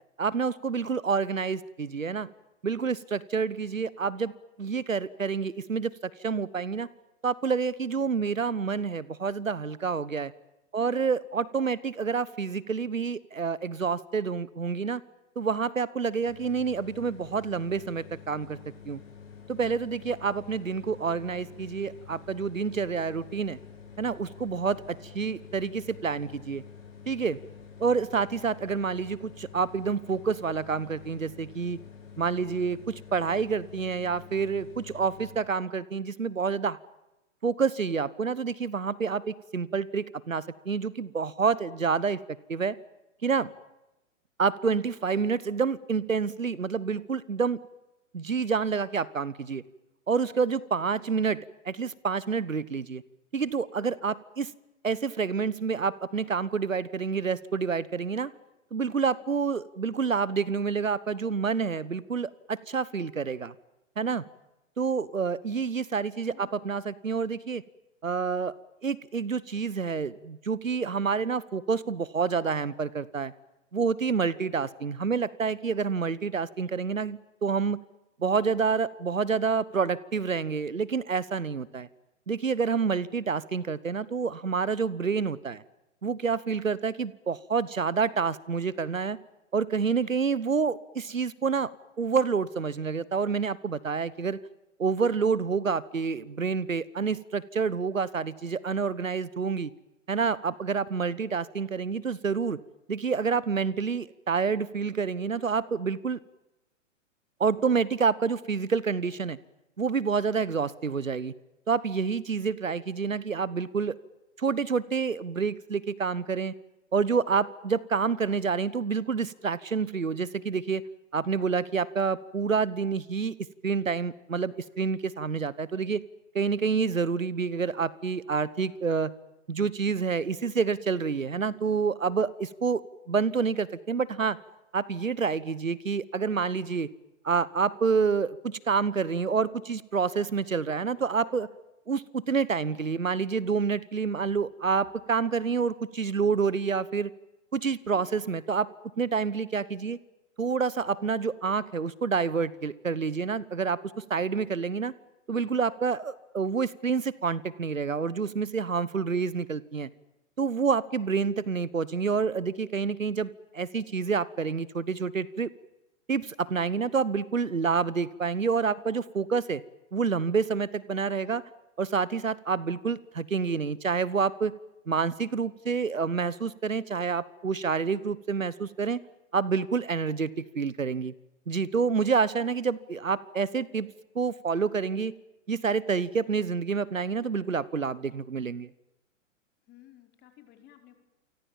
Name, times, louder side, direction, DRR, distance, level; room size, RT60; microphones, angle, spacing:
voice 1, 0.2-2.3 2.6-4.3 4.6-6.9 7.2-10.3 10.7-15.0 15.4-18.6 18.9-19.0 19.5-23.6 24.0-26.6 27.1-27.4 27.8-31.8 32.2-36.8 37.4-42.2 42.5-42.8 43.2-43.5 44.4-47.6 48.1-49.6 50.1-53.0 53.3-54.5 54.8-58.3 58.7-63.5 64.0-64.3 64.8-67.6 68.0-68.6 68.8-73.3 73.7-77.8 78.2-81.9 82.3-85.6 86.0-89.2 89.5-91.7 92.0-94.4 94.8-99.7 100.1-102.6 102.9-106.2 107.4-109.4 109.8-111.3 111.7-114.0 114.4-116.5 116.9-120.8 121.1-123.3 123.6-126.0 126.3-129.1 129.5-132.8 133.1-134.4 134.7-136.9 137.2-141.5 141.9-147.1 147.5-148.7 149.0-150.0 150.4-153.8 154.1-154.9 155.3-159.9 160.4-165.5 166.1-169.6 169.9-171.4 171.8-174.5 174.9-179.0 179.3-181.1 181.5-183.9 184.1-185.1 185.5-188.7, right 5 dB, 85° right, 21 dB, 1.2 m, -28 dB
voice 2, 10.7-11.1 66.3-66.5 147.9-148.1 189.7-190.9, left 14 dB, 25° left, 6 dB, 4.6 m, -55 dB
sound 1, 16.2-35.5, left 6 dB, 75° left, 7.5 m, -48 dB
29.0 x 24.5 x 7.4 m, 1.0 s
figure-of-eight pair, 115°, 39 cm